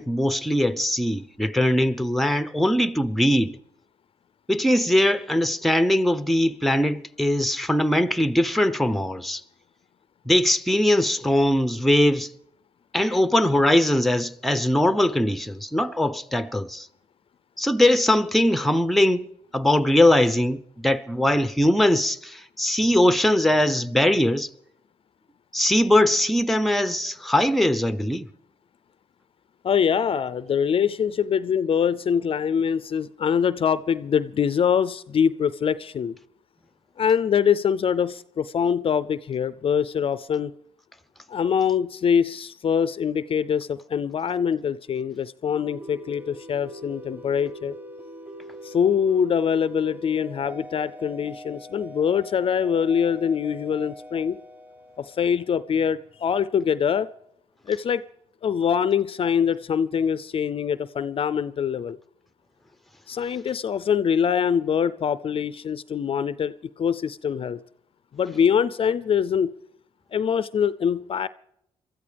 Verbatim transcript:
mostly at sea, returning to land only to breed, which means their understanding of the planet is fundamentally different from ours. They experience storms, waves, and open horizons as, as normal conditions, not obstacles. So there is something humbling about realizing that while humans see oceans as barriers, seabirds see them as highways, I believe. Oh, yeah, the relationship between birds and climates is another topic that deserves deep reflection. And that is some sort of profound topic here. Birds are often amongst these first indicators of environmental change, responding quickly to shifts in temperature, food availability, and habitat conditions. When birds arrive earlier than usual in spring or fail to appear altogether, it's like a warning sign that something is changing at a fundamental level. Scientists often rely on bird populations to monitor ecosystem health. But beyond science, there's an emotional impact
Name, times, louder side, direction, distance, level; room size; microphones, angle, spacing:
voice 1, 0.0-3.6 4.5-9.4 10.3-12.3 12.9-16.9 17.6-19.3 19.5-24.5 25.5-28.3, left 1 dB, ahead, 0.7 m, -21 dB
voice 2, 29.6-36.2 37.0-40.5 41.3-47.7 48.6-54.4 55.0-57.1 57.7-58.0 58.4-62.0 63.1-67.6 68.1-69.5 70.1-71.3, left 7 dB, 50° left, 0.4 m, -24 dB
sound 1, 45.5-55.9, equal, 15° right, 7.0 m, -42 dB
23.0 x 13.5 x 3.4 m
cardioid pair, 65°, 12 cm